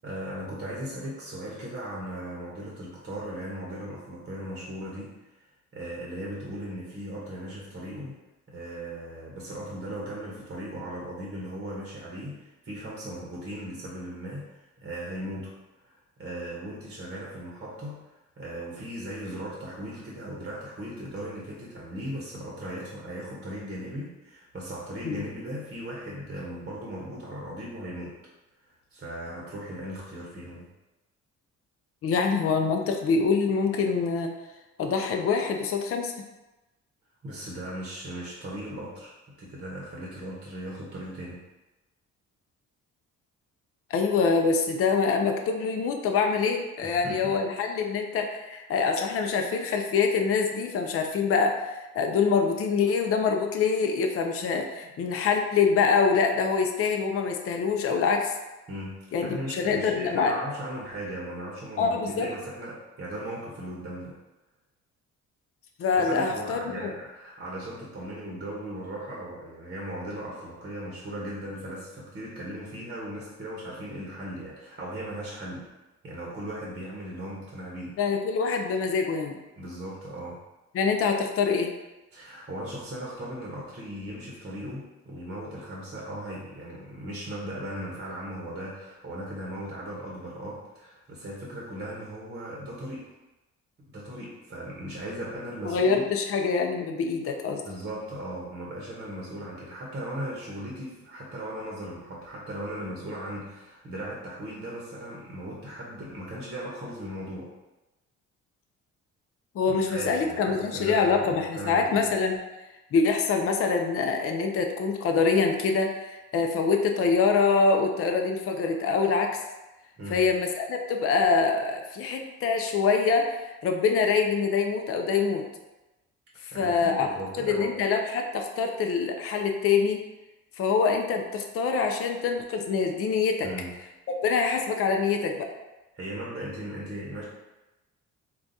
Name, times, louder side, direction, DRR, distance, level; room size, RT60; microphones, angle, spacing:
voice 1, 0.0-5.1 5.7-8.1 8.5-15.5 15.8-18.0 18.4-28.1 28.9-30.7 37.2-41.4 46.8-47.3 58.7-64.1 65.9-75.6 76.0-77.9 79.6-80.4 82.1-93.1 93.9-96.1 97.6-107.5 109.7-112.0 120.0-120.2 126.5-127.7 133.4-133.7 135.9-137.2, right 1 dB, 35° right, -4 dB, 0.9 m, -37 dB
voice 2, 32.0-34.3 34.8-36.1 43.9-58.3 59.1-60.3 61.8-62.3 65.8-66.9 78.0-79.4 80.7-81.7 95.6-97.6 109.5-112.4 112.9-119.3 120.1-125.4 126.4-127.1 127.4-130.0 130.6-133.5 134.1-135.5, left 5 dB, 50° left, 4 dB, 0.5 m, -25 dB
3.8 x 2.3 x 2.6 m, 1.0 s
cardioid pair, 90°, 30 cm